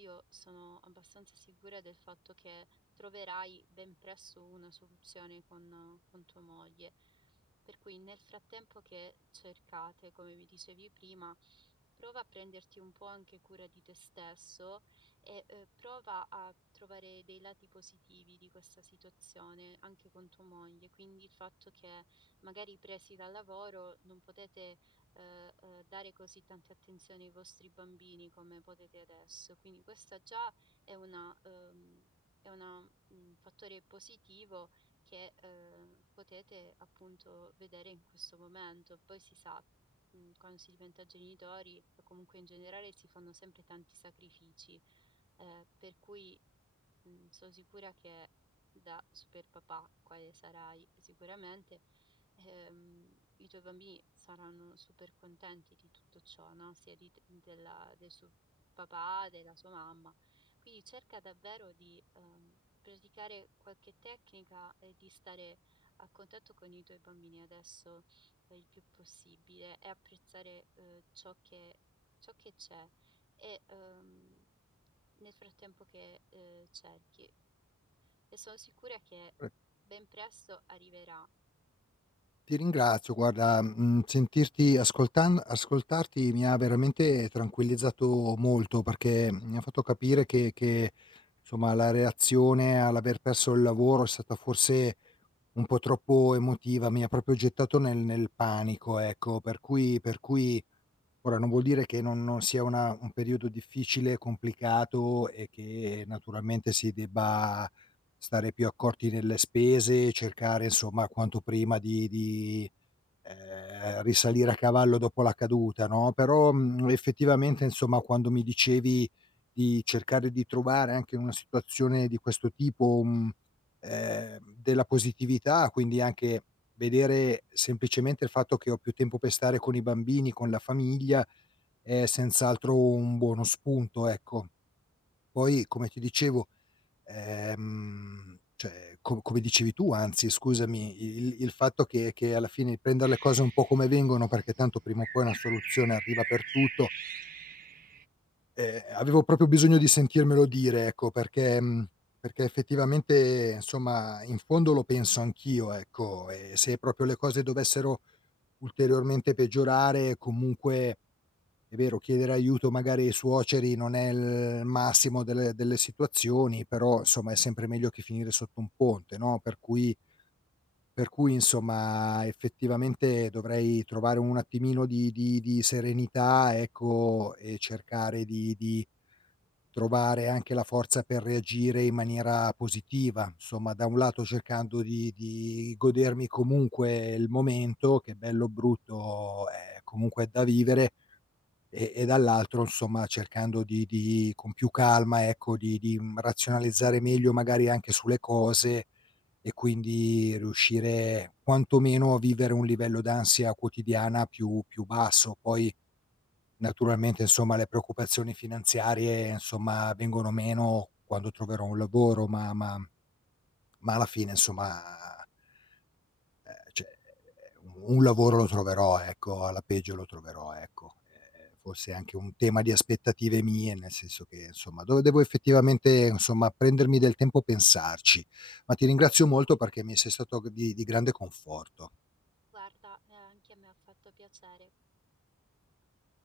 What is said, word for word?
Io sono abbastanza sicura del fatto che troverai ben presto una soluzione con con tua moglie. Per cui nel frattempo che cercate, come mi dicevi prima, prova a prenderti un po' anche cura di te stesso e, ehm, prova a trovare dei lati positivi di questa situazione anche con tua moglie. Quindi il fatto che magari presi dal lavoro non potete, ehm, ehm, dare così tante attenzioni ai vostri bambini come potete adesso. Quindi questa già è una ehm, è una un fattore positivo che, ehm, potete appunto vedere in questo momento. Poi si sa, mhmm, quando si diventa genitori o comunque in generale si fanno sempre tanti sacrifici, ehm, per cui, mhmm, so sicura che da super papà, quale sarai sicuramente, ehm, i tuoi bambini saranno super contenti di tutto ciò, no, sia di t della del suo papà, della sua mamma. Quindi cerca davvero di, ehm, praticare qualche tecnica e di stare a contatto con i tuoi bambini adesso, ehm, il più possibile e apprezzare, uhm, ciò che ciò che c'è e, uhm, nel frattempo che, ehm, cerchi. E sono sicura che Eh, ben presto arriverà. Ti ringrazio, guarda, mhmm, sentirti ascoltan ascoltarti mi ha veramente tranquillizzato molto perché mi ha fatto capire che che, insomma, la reazione all'aver perso il lavoro è stata forse un po' troppo emotiva, mi ha proprio gettato nel nel panico, ecco, per cui per cui ora non vuol dire che non non sia una un periodo difficile, complicato e che naturalmente si debba stare più accorti nelle spese, cercare insomma quanto prima di di, ehm, risalire a cavallo dopo la caduta, no, però, mhmm, effettivamente insomma quando mi dicevi di cercare di trovare anche in una situazione di questo tipo, mhmm, ehm, della positività, quindi anche vedere semplicemente il fatto che ho più tempo per stare con i bambini, con la famiglia, è senz'altro un buono spunto, ecco. Poi come ti dicevo, ehm, cioè co come dicevi tu anzi scusami, il il fatto che che alla fine prendere le cose un po' come vengono, perché tanto prima o poi una soluzione arriva per tutto. Ehm, avevo proprio bisogno di sentirmelo dire, ecco, perché mhmm, perché effettivamente, insomma, in fondo lo penso anch'io, ecco, e se proprio le cose dovessero ulteriormente peggiorare, comunque è vero, chiedere aiuto magari ai suoceri non è il massimo delle delle situazioni, però insomma è sempre meglio che finire sotto un ponte, no, per cui per cui insomma effettivamente dovrei trovare un attimino di di di serenità, ecco, e cercare di di trovare anche la forza per reagire in maniera positiva. Insomma, da un lato cercando di di godermi comunque il momento, che bello o brutto è comunque da vivere, e e dall'altro insomma cercando di di con più calma, ecco, di di, mhmm, razionalizzare meglio magari anche sulle cose e quindi riuscire quantomeno a vivere un livello d'ansia quotidiana più più basso. Poi naturalmente, insomma, le preoccupazioni finanziarie, insomma, vengono meno quando troverò un lavoro, ma ma ma alla fine, insomma, ehm, cioè, un un lavoro lo troverò, ecco, alla peggio lo troverò, ecco. Ehm, forse è anche un tema di aspettative mie, nel senso che, insomma, dove devo effettivamente, insomma, prendermi del tempo a pensarci. Ma ti ringrazio molto perché mi sei stato g di di grande conforto. Guarda, eh, anche a me ha fatto piacere.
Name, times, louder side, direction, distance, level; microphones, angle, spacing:
voice 1, 0.0-2.7 3.0-7.3 7.7-32.1 32.4-39.6 40.1-41.8 42.1-46.4 47.0-48.3 48.7-55.6 56.1-58.3 58.8-62.6 62.8-71.7 72.2-74.4 75.2-77.3 78.3-79.3 79.9-81.3 232.5-234.8, right 3 dB, 25° right, 7.3 m, -53 dB
voice 2, 82.5-90.9 91.5-94.9 95.6-100.6 101.2-107.7 108.3-112.7 113.3-119.1 119.6-123.3 123.8-126.4 126.8-131.2 131.9-134.5 135.4-136.4 137.1-146.9 148.6-151.9 152.2-158.0 158.6-160.9 161.7-169.9 171.0-178.8 179.8-190.9 191.7-198.8 199.6-205.7 206.6-212.9 213.8-215.2 216.5-216.9 217.4-220.9 221.4-231.9, left 3 dB, 20° left, 0.4 m, -27 dB
sound 1, 143.0-144.2 145.0-148.0, right 7 dB, 40° right, 1.3 m, -38 dB
head